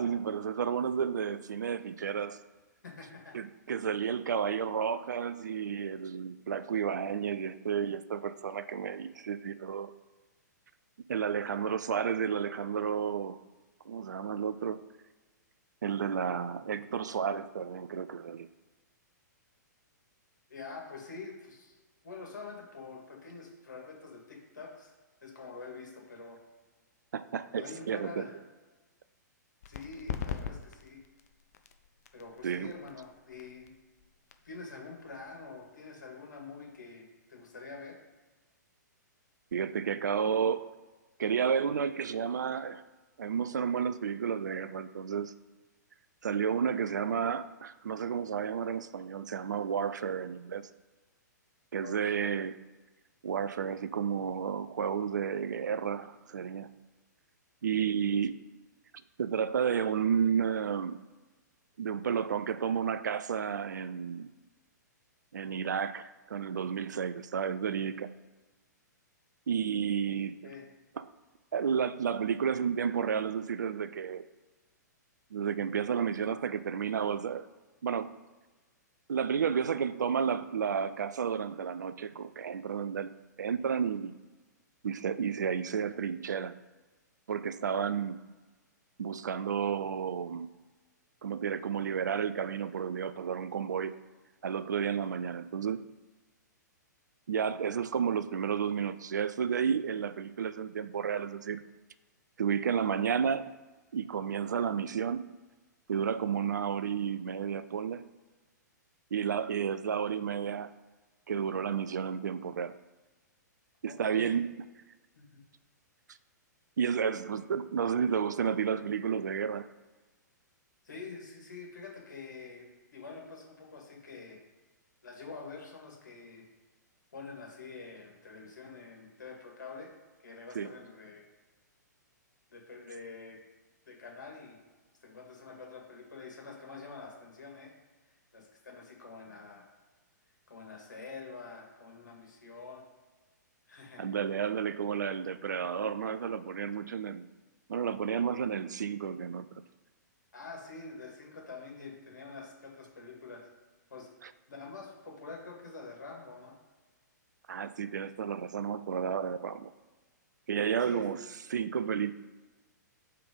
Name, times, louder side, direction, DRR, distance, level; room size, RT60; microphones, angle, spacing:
voice 1, 0.0-2.4 3.3-9.9 11.1-13.4 13.9-14.8 15.8-18.5 27.1-28.3 32.4-32.7 39.5-40.7 41.2-42.8 43.2-45.3 46.2-50.6 51.7-52.6 53.2-56.7 57.6-58.4 59.2-61.0 61.8-64.3 65.3-68.1 69.5-70.4 71.0-71.1 71.5-74.3 75.3-77.5 77.8-78.2 79.1-83.1 83.4-84.2 84.8-86.5 87.3-88.2 89.0-90.5 91.2-94.0 94.4-95.8 97.3-101.6 102.4-103.5 103.9-105.3 105.9-108.1 109.1-110.7 111.3-112.8 113.8-114.5 116.8-119.7 130.5-130.7 144.0-147.3 147.7-149.5 154.2-154.3 157.5-159.7 160.5-161.2 161.5-162.1, right 7 dB, 70° right, 14 dB, 0.4 m, -31 dB
voice 2, 2.8-3.4 20.5-21.7 22.0-24.9 25.2-26.4 27.6-28.4 29.7-31.0 32.1-33.7 34.4-38.0 51.8-52.3 70.1-70.2 70.4-70.7 113.9-114.4 115.2-115.4 120.8-124.4 125.0-126.5 127.1-129.9 130.2-131.3 132.5-133.4 133.9-134.6 135.0-137.7 138.3-139.7 140.5-142.8 143.7-144.1 150.3-153.5 153.9-154.1 154.5-156.6 160.8-161.1, left 4 dB, 75° left, -1 dB, 2.2 m, -46 dB
sound 1, 29.6-36.9, left 8 dB, 55° left, 0.6 m, -43 dB
5.0 x 4.4 x 5.4 m, 1.3 s
figure-of-eight pair, 115°, 10 cm